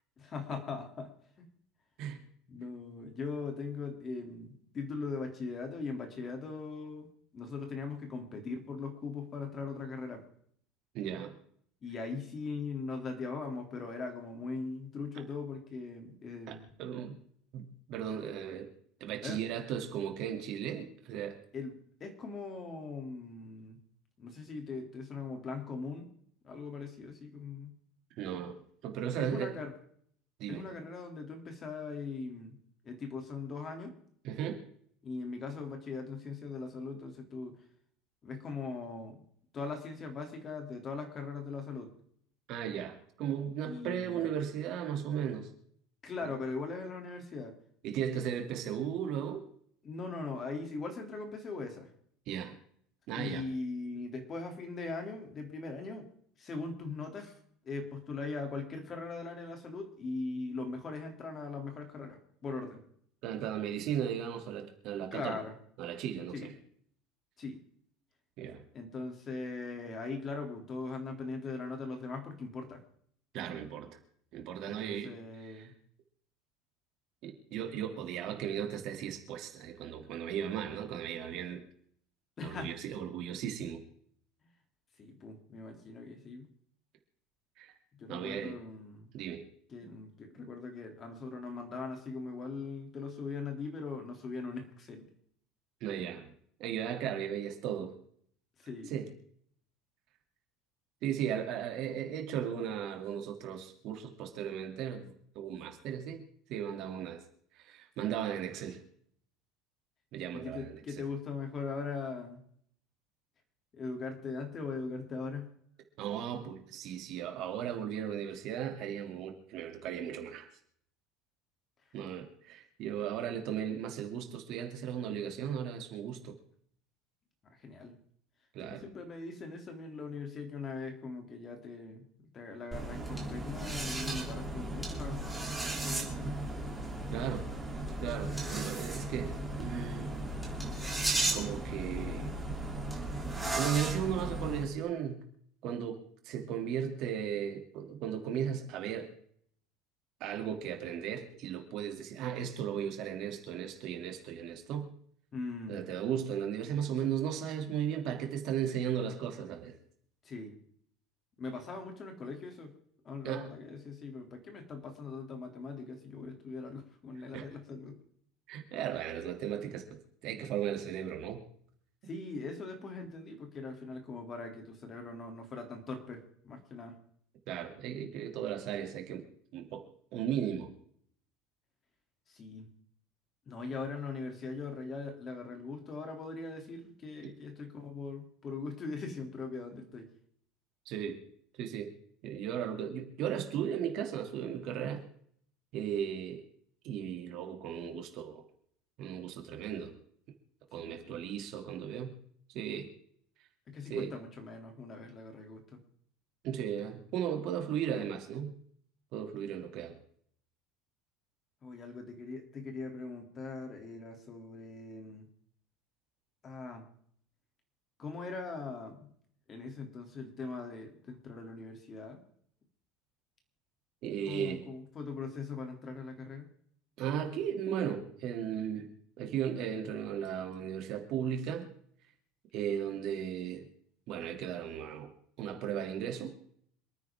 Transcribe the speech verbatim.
No, yo tengo eh, título de bachillerato y en bachillerato nosotros teníamos que competir por los cupos para entrar a otra carrera. Ya. Y ahí sí nos dateábamos, pero era como muy trucho todo porque eh, Ah, mm, perdón, eh, ¿eh? bachillerato es como que en Chile, o sea, El, es como, mm, no sé si te, te suena como plan común, algo parecido así como... no, no, pero o sea, Es una, eh, car- es una dime. carrera donde tú empezás y el tipo son dos años, Ujú. y en mi caso bachillerato en ciencias de la salud, entonces tú ves como todas las ciencias básicas de todas las carreras de la salud. Ah, ya, como una Y pre-universidad más o menos. claro, pero igual es en la universidad. ¿Y tienes que hacer el P S U luego? No, no, no, ahí igual se entra con P S U esa. Ya. Ah, ya. Y después a fin de año, de primer año, según tus notas, eh, postuláis a cualquier carrera del área de la salud y los mejores entran a las mejores carreras, por orden. Cada medicina, digamos, a la, a la Claro, católica, a la Chile, no sé. sí, sí. Ya. Entonces ahí, claro, pues todos andan pendientes de la nota de los demás porque importa. Claro, me importa. Me importa, ¿no? Y, Entonces, yo, yo odiaba que mi nota esté así expuesta, ¿eh? Cuando, cuando me iba mal, ¿no? Cuando me iba bien, orgullosi- orgullosísimo. sí, pues, me imagino que sí. Yo me No, acuerdo bien, mm, dime. que, que recuerdo que a nosotros nos mandaban así como igual te lo subían a ti, pero nos subían un Excel. No, ya. Ya, claro, ya veías todo. Sí. Sí. Sí, sí, a- a- he he hecho alguna, algunos otros cursos posteriormente, un máster, sí. Sí, mandaban unas, mandaban en Excel. Ya ¿Y a ti mandaban en te, qué te Excel. gusta mejor ahora, educarte antes o educarte ahora? No, pues sí, sí, a- ahora volviera a la universidad, haría mu- me tocaría mucho más. No, yo ahora le tomé más el gusto. Estudiantes era una obligación, ahora es un gusto. Ah, genial. Sí, Claro. siempre me dicen eso a mí en la universidad que una vez como que ya te, te la agarráis con ritmo y para tu gusta, te gusta más. Claro, claro. No, es que como que en la universidad uno hace por obligación cuando se convierte, cuando cuando comienzas a ver algo que aprender y lo puedes decir, ah, esto lo voy a usar en esto, en esto y en esto y en esto. O sea, Mm, te da gusto. En la universidad más o menos no sabes muy bien para qué te están enseñando las cosas a veces. sí. Me pasaba mucho en el colegio eso. Ahora ahora Ah, que decía, sí, pero ¿para qué me están pasando tantas matemáticas si yo voy a estudiar algo con el área de la salud? es raro, las matemáticas, pues, hay que formar el cerebro, ¿no? Sí, eso después entendí porque era al final como para que tu cerebro no, no fuera tan torpe, más que nada. Claro, hay que, que todas las áreas hay que un poco, un mínimo. Sí. No, y ahora en la universidad yo re- ya le agarré el gusto. Ahora podría decir que, que estoy como por, por gusto y decisión propia donde estoy. Sí, sí, sí. Eh, Yo ahora, lo que- yo, yo ahora estudio en mi casa, estudio en mi carrera, eh, y lo hago con un gusto, con un gusto tremendo. Cuando me actualizo, cuando veo. Sí, Es que sí cuesta sí, mucho menos una vez le agarré el gusto. sí. eh, Uno puede fluir además, ¿no? Puedo fluir en lo que hago. Oye, algo te quería, te quería preguntar, era sobre... Ah, ¿cómo era en ese entonces el tema de, de entrar a la universidad? ¿Cómo, Eh, cómo fue tu proceso para entrar a la carrera? Aquí, bueno, en, aquí eh, entro en la universidad pública, eh, donde, bueno, hay que dar una, una prueba de ingreso.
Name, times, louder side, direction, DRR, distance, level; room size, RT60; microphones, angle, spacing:
voice 1, 0.2-1.1 2.0-2.2 2.5-7.1 7.3-10.2 11.8-16.7 19.2-19.4 21.5-23.8 24.2-26.1 26.4-27.7 29.2-29.7 30.5-32.6 32.8-33.9 35.0-37.6 38.2-39.2 39.5-41.9 43.7-44.3 46.0-47.5 49.8-51.9 53.1-56.1 56.4-57.4 57.6-62.8 65.1-65.5 66.3-66.5 67.4-67.6 68.7-72.8 74.7-75.7 82.4-82.7 85.0-86.5 88.0-89.1 89.7-95.0 98.6-98.9 110.3-112.4 113.7-115.5 127.5-127.9 128.6-132.0 132.3-135.3 135.6-136.4 155.3-155.9 160.2-160.5 161.4-162.7 163.0-168.0 172.0-177.0 182.3-182.7 183.5-190.1 200.8-201.2 203.7-205.8 211.6-215.3 216.4-216.8 218.0-219.1 219.5-222.2 224.3-226.5, left 4 dB, 30° left, 4 dB, 3.0 m, -40 dB
voice 2, 10.9-11.4 16.5-17.1 17.5-18.7 19.0-21.4 28.1-28.6 28.8-29.5 30.4-30.7 34.2-34.6 42.5-45.5 47.8-49.4 52.3-52.6 53.1-53.5 63.2-65.4 65.8-66.5 68.4-68.6 73.3-74.0 74.3-75.1 75.4-75.5 77.2-81.6 82.4-83.8 87.6-87.7 88.1-88.6 89.1-89.4 95.8-96.3 96.6-97.9 98.9-99.1 101.0-106.2 106.5-107.2 107.6-108.8 110.1-110.8 116.0-120.5 121.9-126.3 128.5-128.8 137.1-137.5 138.0-140.1 141.3-142.3 143.5-145.2 145.6-146.0 146.2-149.1 150.2-154.9 155.7-159.7 163.2-163.5 167.3-167.5 168.5-169.8 170.2-171.4 177.5-179.2 179.5-179.8 180.1-180.7 190.9-191.2 191.6-191.9 192.2-195.0 195.7-196.4 196.8-198.4 199.0-199.9 200.7-202.2 202.5-202.9 203.9-204.1 206.4-208.5 209.1-210.0 224.0-224.6 227.0-228.9 229.2-231.7 232.5-233.7 234.1-235.1 235.4-236.3, right 9 dB, 55° right, 4 dB, 2.8 m, -36 dB
sound 1, 132.7-144.6, right 2 dB, 5° right, 3.3 m, -35 dB
27.0 x 9.6 x 3.7 m, 0.63 s
cardioid pair, 135°, 0 cm